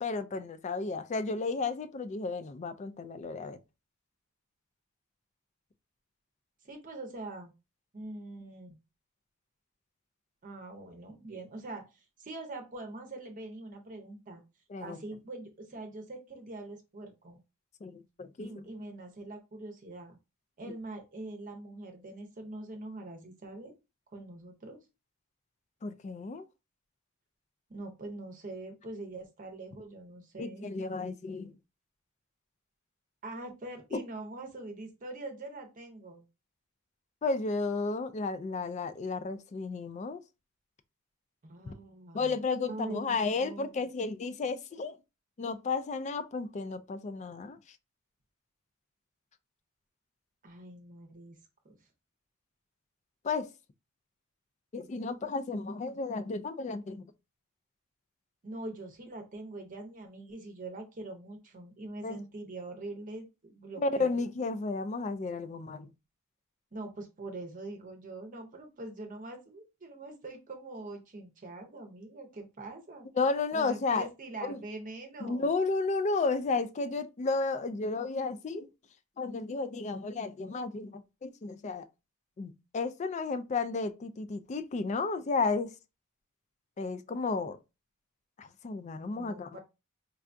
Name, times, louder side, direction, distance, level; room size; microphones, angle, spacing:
voice 1, 0.0-3.6 14.7-15.0 17.8-18.6 20.6-20.7 25.8-26.5 30.4-31.5 33.9-34.0 37.2-40.2 41.6-41.7 42.1-45.0 45.4-47.6 53.2-53.5 54.7-57.0 62.0-62.2 63.8-65.9 73.2-74.1 74.4-74.6 75.2-78.7 79.2-81.9 82.4-85.7 86.8-87.6 88.4-89.6, left 3 dB, 35° left, 0.3 m, -33 dB
voice 2, 6.6-7.5 7.9-8.8 10.4-14.4 14.8-17.4 18.4-20.2 20.6-23.7 24.1-24.8 27.7-30.7 33.2-36.2 41.4-42.3 42.7-43.8 50.4-51.4 51.6-51.8 58.4-64.1 66.7-73.1 73.5-75.5 89.1-89.6, right 2 dB, 40° right, 0.7 m, -43 dB
4.5 x 2.3 x 2.5 m
head